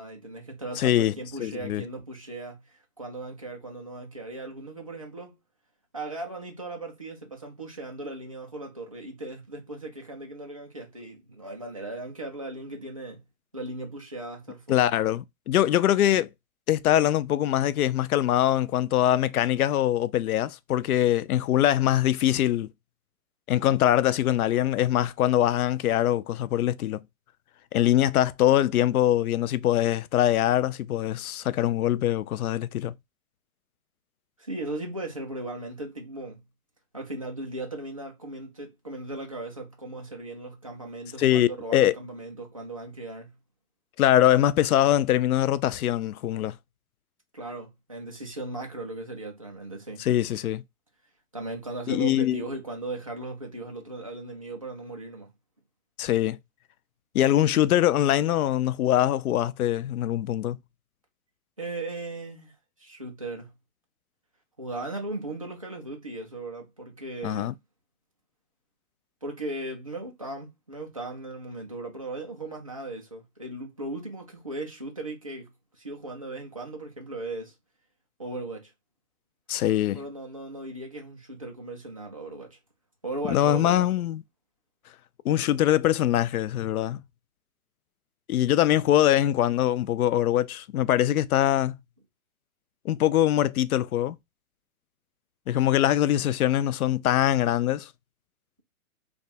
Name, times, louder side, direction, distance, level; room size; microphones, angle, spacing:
voice 1, 0.0-5.4 5.9-13.2 13.5-14.9 34.4-36.4 36.9-43.4 47.3-50.0 51.3-55.3 61.6-62.5 62.8-63.5 64.6-67.5 69.2-77.5 78.2-78.7 79.9-82.6 83.0-83.9 95.7-95.8, right 2 dB, 25° right, 0.4 m, -37 dB
voice 2, 0.8-1.8 14.7-16.3 16.7-22.7 23.5-27.0 27.7-32.9 41.2-41.9 44.0-46.6 50.0-50.6 51.9-52.4 56.0-56.4 57.1-60.6 67.2-67.5 79.5-80.0 83.3-84.2 85.2-87.0 88.3-91.8 92.8-94.2 95.5-97.9, left 12 dB, 80° left, 0.5 m, -23 dB
3.3 x 2.4 x 4.0 m
hypercardioid pair, 170°, 43 cm